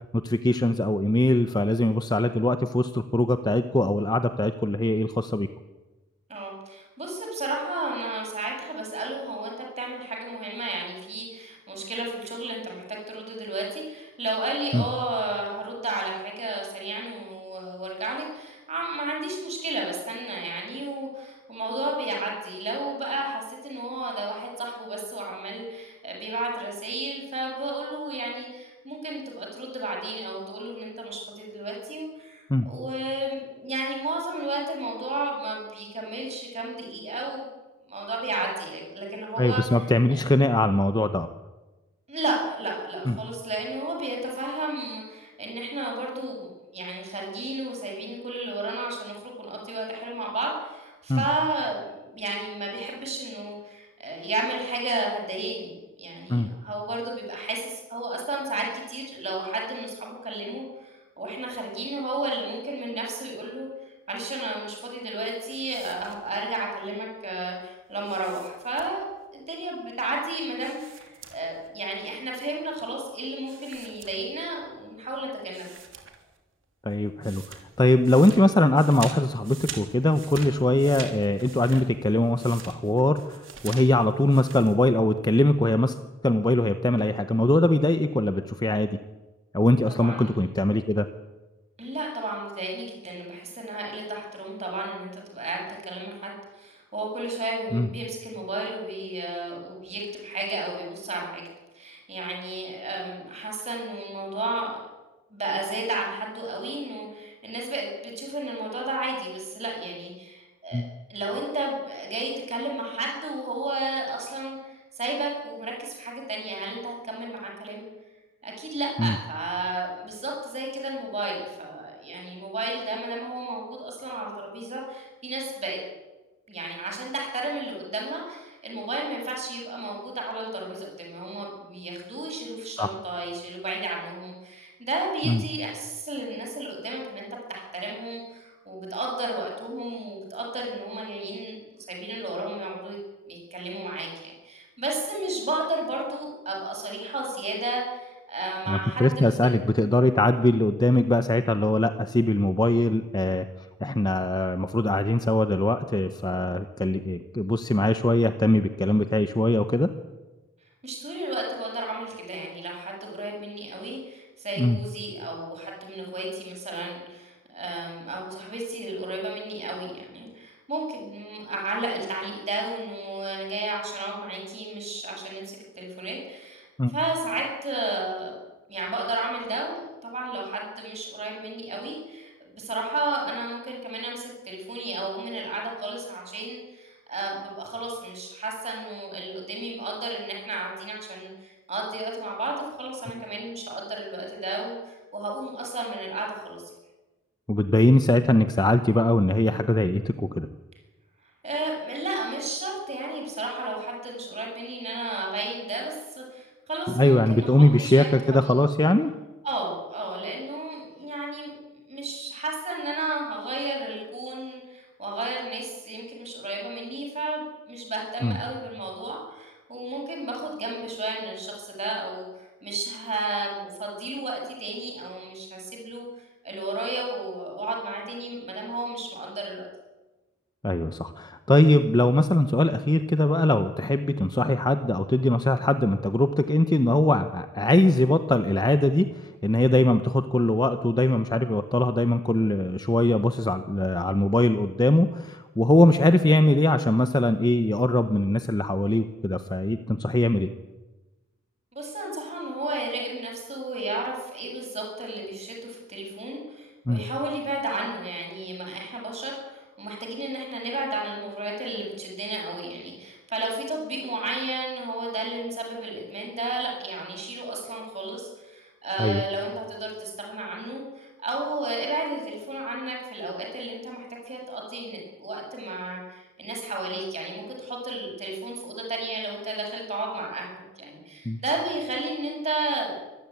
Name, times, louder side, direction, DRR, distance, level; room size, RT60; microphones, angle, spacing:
voice 1, 0.1-5.5 14.7-14.8 32.5-32.7 39.4-41.3 43.1-43.2 51.1-51.2 56.3-56.5 76.9-85.9 86.2-89.0 89.5-91.1 97.7-97.9 110.7-110.9 119.0-119.2 132.8-133.0 135.2-135.4 148.7-153.5 153.8-159.9 164.6-164.8 176.8-176.9 193.1-193.2 197.5-200.5 206.9-209.1 218.2-218.4 230.6-250.5 256.9-257.0 269.0-269.2 281.3-281.4, left 1 dB, 20° left, 11 dB, 0.8 m, -22 dB
voice 2, 6.3-37.5 37.9-40.2 42.1-69.1 69.3-75.7 89.9-90.3 91.8-101.4 101.7-104.8 105.3-110.8 111.1-117.8 118.4-125.8 126.5-143.0 143.3-149.3 160.8-176.7 176.9-178.3 178.7-196.6 201.4-208.1 208.4-208.5 209.4-211.5 211.9-229.6 251.7-283.0, right 2 dB, 30° right, 1 dB, 7.4 m, -33 dB
sound 1, 65.5-66.6 68.0-69.2 70.6-71.7 72.0-72.1 73.5-74.6 75.1-75.2 75.5-76.4 76.6-84.7, right 7 dB, 70° right, 3.3 m, -43 dB
25.0 x 14.5 x 9.4 m, 1.1 s
head